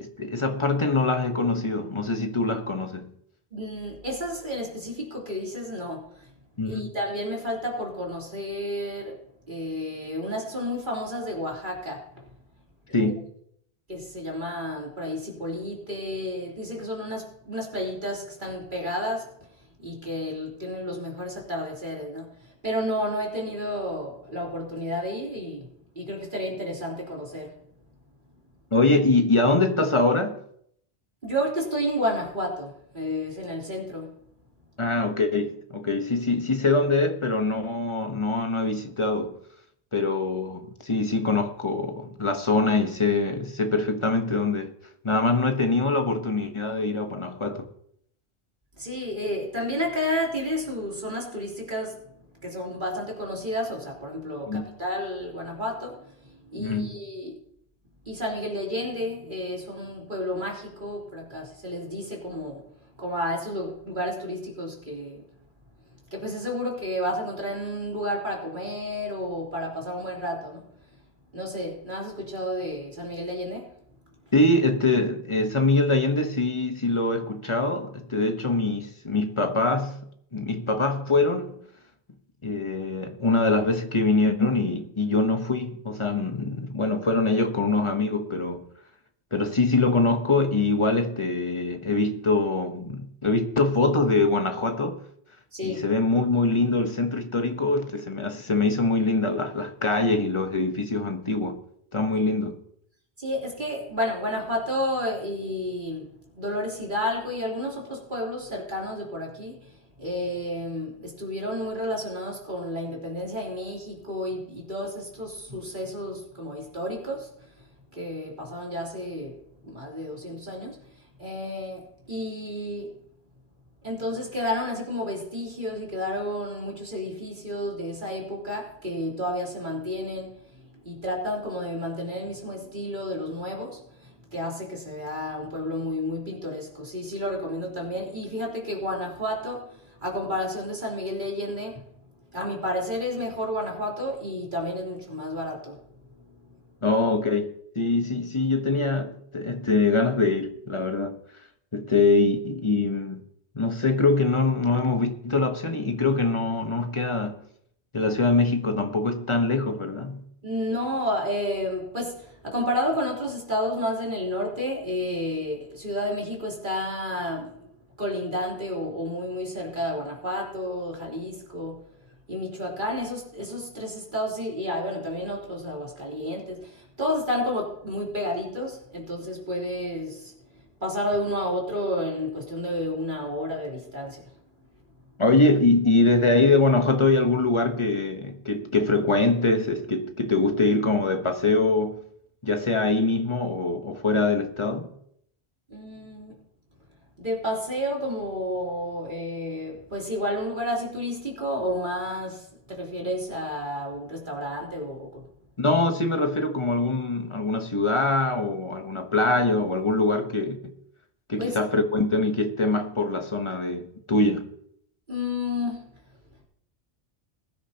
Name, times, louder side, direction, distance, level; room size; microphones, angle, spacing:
voice 1, 0.0-3.1 6.6-6.9 12.9-13.2 28.7-30.4 34.8-39.4 39.9-44.7 45.0-47.7 54.5-54.7 56.6-57.0 74.3-80.0 80.3-81.6 82.4-88.6 89.3-95.0 95.6-101.6 101.9-102.6 146.8-151.2 151.7-153.2 153.5-157.4 157.9-160.2 185.2-192.0 192.4-194.9 205.6-210.7 211.3-214.5, left 3 dB, 30° left, 1.1 m, -23 dB
voice 2, 3.5-6.3 6.7-9.2 9.5-12.3 13.9-19.3 19.8-25.7 26.0-27.5 31.2-34.2 48.8-52.1 52.4-57.3 58.1-62.7 63.0-65.3 66.1-70.7 71.3-73.7 95.5-95.9 103.2-109.7 110.0-117.5 117.9-119.4 119.6-120.8 121.2-122.9 123.8-141.9 142.3-146.7 160.4-167.7 168.0-171.8 172.3-180.3 180.8-184.3 195.7-196.5 197.2-205.3 211.4-211.6 215.1-215.9, left 1 dB, 50° right, 3.6 m, -31 dB
21.0 x 10.0 x 2.9 m
omnidirectional pair, 1.1 m